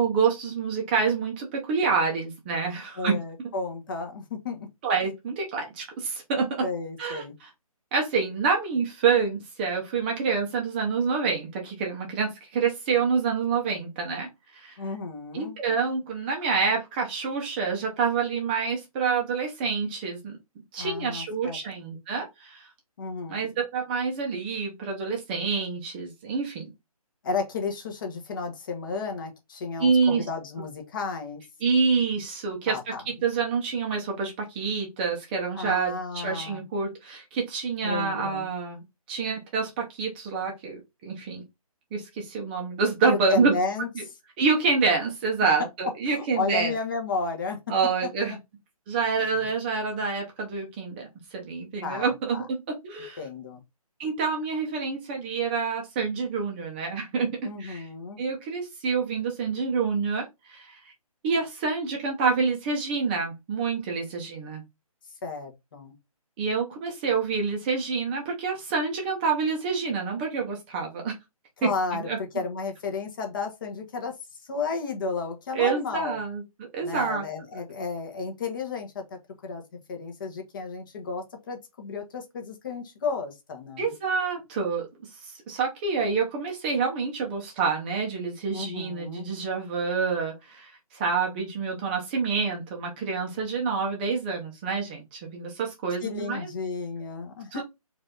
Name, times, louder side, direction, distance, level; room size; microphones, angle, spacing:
voice 1, 0.0-3.2 4.8-6.6 7.0-7.2 7.9-14.8 15.3-20.4 20.7-22.7 23.3-26.7 29.8-30.2 31.6-32.9 33.2-38.8 39.1-41.4 41.9-43.5 44.4-46.7 47.7-48.4 48.9-53.2 54.0-57.3 57.6-57.8 58.2-60.9 61.2-64.6 66.4-71.1 71.6-72.2 75.5-77.2 83.8-84.9 85.2-96.5 97.5-97.6, right 5 dB, 15° right, 0.8 m, -27 dB
voice 2, 3.0-4.7 6.6-7.3 14.8-15.6 20.8-21.9 23.0-23.4 27.2-31.4 32.7-33.0 35.5-36.6 37.8-38.5 43.1-43.9 46.1-47.6 48.3-48.4 51.8-52.5 53.2-53.6 57.4-58.2 65.2-65.9 71.6-72.1 72.3-76.2 76.8-79.6 79.9-83.9 88.5-89.3 96.0-97.6, left 4 dB, 35° left, 1.1 m, -33 dB
4.6 x 2.7 x 3.8 m
hypercardioid pair, 160°, 19 cm